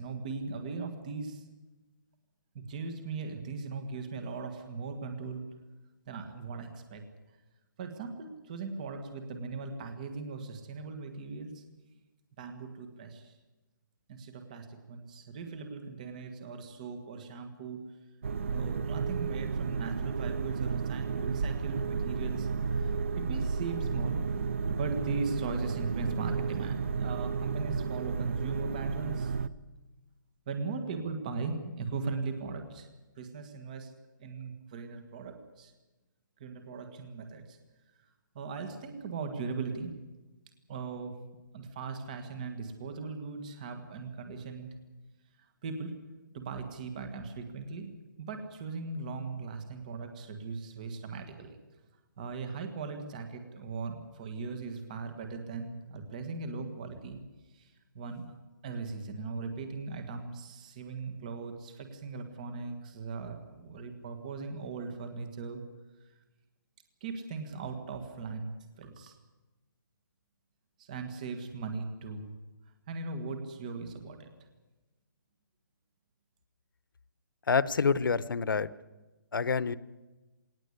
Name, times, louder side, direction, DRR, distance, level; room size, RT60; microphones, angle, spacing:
voice 1, 0.0-1.4 2.5-5.4 6.1-7.0 7.8-11.6 12.4-13.3 14.1-17.8 18.5-24.2 24.7-29.4 30.5-32.9 33.2-33.9 34.2-35.7 36.4-37.6 38.4-39.9 40.7-41.2 41.5-44.7 45.6-45.9 46.3-47.9 48.2-51.6 52.2-57.2 57.5-58.3 58.6-65.6 67.0-68.5 68.8-69.2 70.8-72.3 72.9-74.3, right 4 dB, 20° right, 6 dB, 1.8 m, -39 dB
sound 1, 18.2-29.5, right 5 dB, 40° right, 0.6 m, -32 dB
voice 2, 77.5-78.7 79.3-79.8, left 5 dB, 85° left, 18 dB, 1.0 m, -27 dB
19.5 x 18.5 x 8.3 m, 1.1 s
hypercardioid pair, 180°, 11 cm